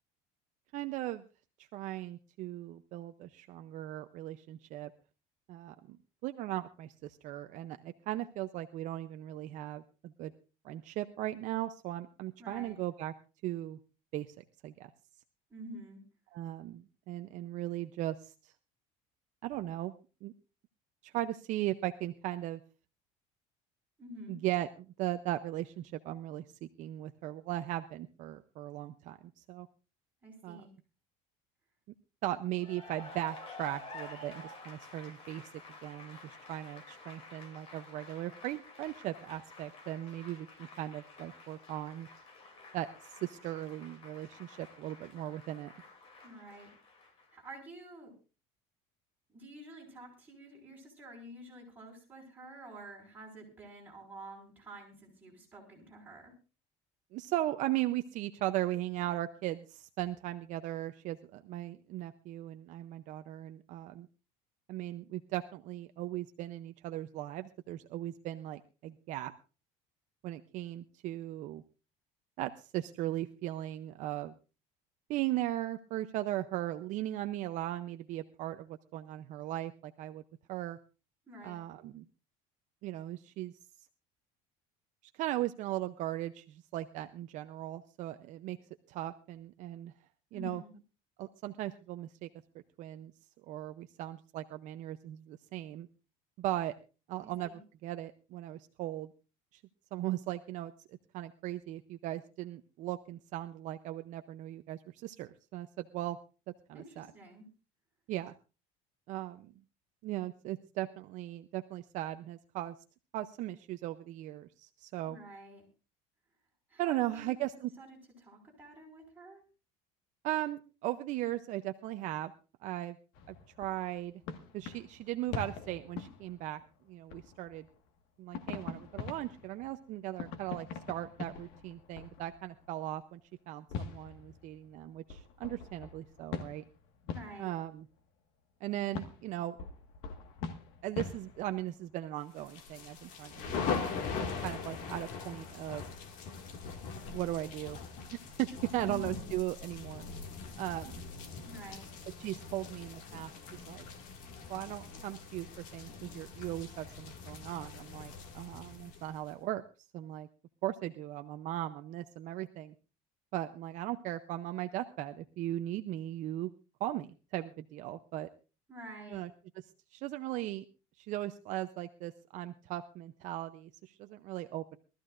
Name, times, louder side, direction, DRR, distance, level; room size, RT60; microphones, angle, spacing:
voice 1, 0.7-1.2 1.6-4.9 5.5-6.0 6.2-10.3 10.6-13.1 13.4-13.8 14.1-14.9 16.3-18.5 19.4-19.9 20.2-20.3 21.0-22.6 24.3-24.7 25.0-29.7 30.4-30.6 32.2-35.5 35.8-42.1 42.7-45.7 57.1-64.1 64.7-69.3 70.2-71.6 72.4-74.3 75.1-80.2 80.5-80.8 81.4-82.1 82.8-83.5 85.1-88.6 88.9-89.9 90.3-90.6 91.2-92.3 92.8-93.1 93.5-95.9 96.4-96.7 97.1-99.1 99.5-99.6 99.9-100.7 101.1-106.2 106.7-107.1 108.1-108.3 109.1-109.5 110.0-112.8 113.1-115.2 116.8-117.7 120.2-122.3 122.6-123.0 123.3-124.2 124.5-126.6 126.9-127.7 128.2-133.2 133.5-136.6 137.4-137.9 138.6-139.6 140.8-145.9 147.1-147.8 148.1-148.5 148.7-150.0 150.6-151.0 152.2-153.3 153.7-153.9 154.5-159.6 159.9-160.3 160.6-162.7 163.3-166.5 166.8-168.3 169.1-169.3 169.9-170.6 171.0-174.8, right 14 dB, 55° right, 9 dB, 0.6 m, -38 dB
voice 2, 12.4-12.8 15.5-16.0 24.0-24.4 30.2-30.7 46.2-46.7 47.3-48.1 49.3-56.3 81.3-81.6 90.3-90.7 97.2-97.6 106.7-107.5 115.1-115.6 116.7-117.3 117.8-119.4 137.1-137.6 148.8-149.3 151.4-151.9 168.7-169.2, right 1 dB, 10° right, -2 dB, 5.4 m, -49 dB
Cheering / Applause, 32.5-47.5, left 2 dB, 40° left, 2.8 m, -51 dB
sound 1, 123.1-126.8 127.1-127.9 128.3-132.7 133.7-137.8 138.9-142.0, left 5 dB, 75° left, 1.7 m, -44 dB
sound 2, 142.4-159.3, left 5 dB, 55° left, 2.1 m, -42 dB
22.0 x 14.0 x 2.5 m, 0.32 s
cardioid pair, 155°, 16 cm